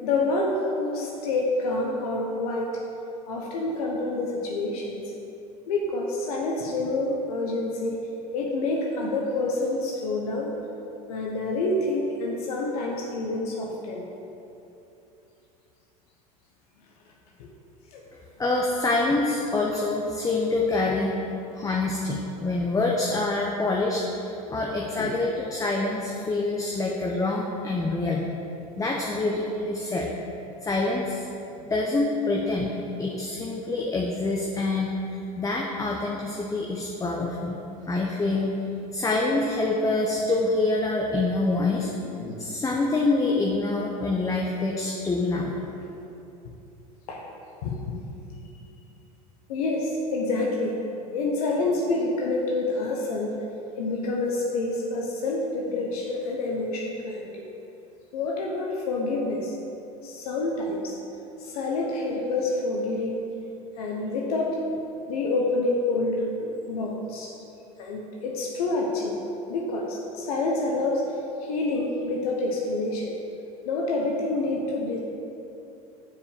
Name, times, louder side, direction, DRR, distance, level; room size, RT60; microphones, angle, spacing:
voice 1, 0.0-2.8 3.3-5.0 5.7-8.0 8.3-10.5 11.1-14.0 17.4-17.5 17.9-18.0 25.0-25.1 42.1-42.4 47.1-47.2 47.6-48.0 48.4-48.5 49.5-50.8 51.1-53.4 53.8-57.5 58.1-59.5 60.0-61.0 61.4-63.2 63.8-64.8 65.1-67.3 67.8-73.1 73.7-75.0, left 2 dB, 75° left, -1 dB, 1.0 m, -27 dB
voice 2, 18.4-21.1 21.5-28.2 28.8-30.1 30.6-31.3 31.7-32.7 33.0-37.6 37.9-38.5 38.9-41.9 42.4-45.5, left 2 dB, 15° left, -2 dB, 0.8 m, -26 dB
6.8 x 5.0 x 6.6 m, 2.9 s
hypercardioid pair, 90°, 19 cm